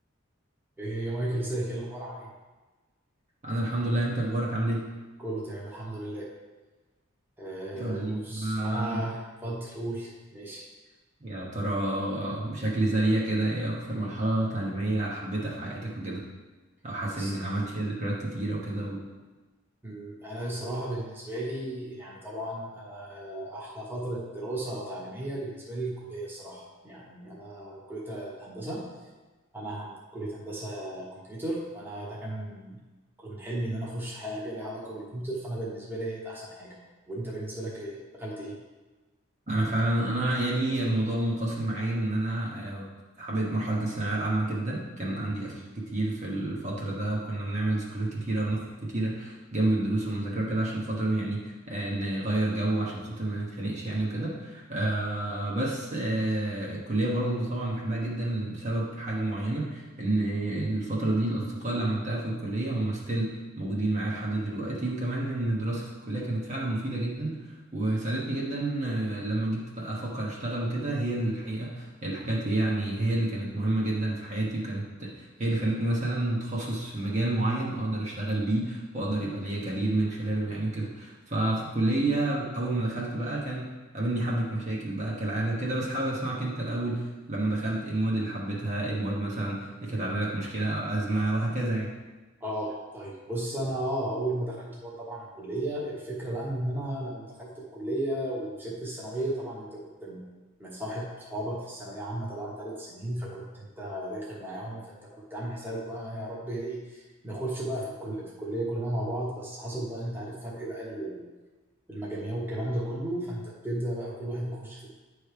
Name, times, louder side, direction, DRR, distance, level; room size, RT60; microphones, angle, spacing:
voice 1, 0.8-2.3 5.2-6.3 7.4-10.6 17.2-17.4 19.8-28.8 29.5-32.8 33.2-36.8 37.1-38.6 92.4-100.2 100.6-111.2 111.9-115.0, right 1 dB, 10° right, -5 dB, 1.2 m, -35 dB
voice 2, 3.4-4.8 7.7-9.0 11.2-16.2 16.8-19.0 39.5-42.9 43.2-63.3 63.6-83.7 83.9-91.9, right 1 dB, 35° right, -4 dB, 1.2 m, -29 dB
9.8 x 3.3 x 5.0 m, 1.2 s
head